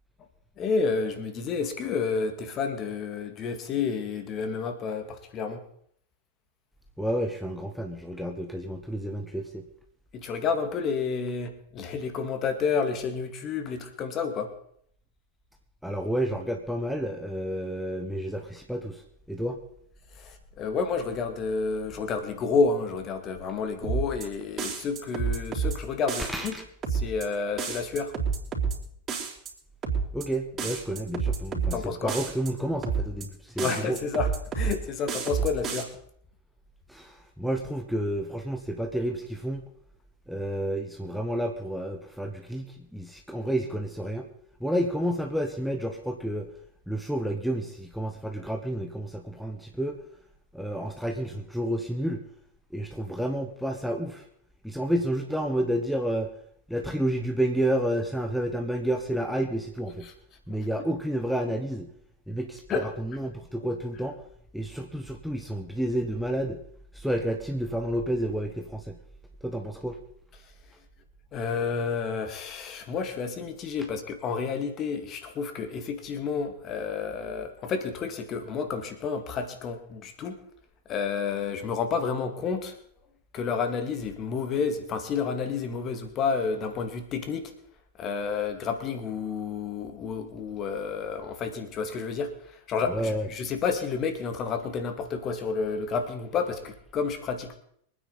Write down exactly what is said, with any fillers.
Et euh, je me disais, est-ce que tu t'es fan de, du U F C et de M M A pa- particulièrement? Ouais, ouais, je suis un grand fan. Je regarde quasiment tous les events U F C. Et tu regardes un peu les, les, les commentateurs, les chaînes YouTube, les trucs comme ça ou pas? Alors, ouais, j'en regarde pas mal, euh, mais je les apprécie pas tous. Et toi? Euh, ouais, moi je regarde, euh, je regarde les gros, hein, je regarde vraiment les gros. Et ceux que, ceux que je regarde de foot, c'est euh, c'est la sueur. Ok, ouais, je connais, bien sûr. Enfin, T'en penses c'est par quoi? eux que tout le monde commence en fait au début, parce que c'est les plus Ouais, gros. c'est ça. C'est ça, t'en penses quoi de la sueur? Moi, je trouve que franchement, c'est pas terrible ce qu'ils font. Euh, ils sont vraiment là pour, euh, pour faire du clic. Ils, en vrai, ils y connaissent rien. Bon, là, ils commencent un peu à s'y mettre. Genre, je crois que le chauve, là, Guillaume, il, il commence à faire du grappling, donc il commence à comprendre un petit peu. Euh, en striking, ils sont toujours aussi nuls. Et je trouve vraiment pas ça ouf. Ils sont, en fait, ils sont juste là en mode à dire euh, la trilogie du banger, euh, ça, ça va être un banger, c'est la hype et c'est tout en fait. Mais il n'y a aucune vraie analyse. Les mecs ils se racontent n'importe quoi tout le temps. Et surtout, surtout, ils sont biaisés de malades. Soit avec la team de Fernand Lopez ou avec les Français. Toi, t'en penses quoi? Euh, Moi, je suis assez mitigé parce que en réalité, je trouve que effectivement, euh, en fait, le truc c'est que moi, comme je suis pas un pratiquant du tout, euh, je me rends pas vraiment compte que leur analyse est mauvaise. Enfin, si leur analyse est mauvaise ou pas euh, d'un point de vue technique, euh, grappling ou, ou, ou, euh, en fighting. Tu vois ce que je veux dire? Genre, Ouais, je, ouais. je sais pas si le mec il est en train de raconter n'importe quoi sur le, le grappling ou pas parce que comme je pratique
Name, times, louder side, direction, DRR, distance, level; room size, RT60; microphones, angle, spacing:
voice 1, 0.6-5.6 10.1-14.5 20.2-26.6 26.9-28.1 31.7-32.1 33.6-35.9 60.0-60.1 60.8-60.9 62.7-62.9 71.3-80.4 80.9-82.7 83.3-87.5 88.0-97.6, left 5 dB, 30° left, 7 dB, 2.2 m, -30 dB
voice 2, 7.0-9.6 15.8-19.0 19.3-19.6 26.2-26.6 30.1-34.0 36.9-39.6 40.3-44.2 44.6-46.5 46.9-50.0 50.5-52.2 52.7-54.2 54.6-56.3 56.7-60.1 60.5-61.9 62.3-64.1 64.5-66.6 66.9-68.9 69.4-70.0 92.9-93.3, right 1 dB, ahead, 3 dB, 1.2 m, -30 dB
sound 1, 23.8-24.3 24.6-25.8 26.1-26.5 26.8-27.3 27.6-28.8 29.1-29.5 29.8-30.3 30.6-31.8 32.1-32.5 32.8-33.3 33.6-34.8 35.1-35.8, right 5 dB, 25° right, 4.3 m, -29 dB
24.5 x 9.7 x 4.2 m, 0.66 s
figure-of-eight pair, 90°, 0 cm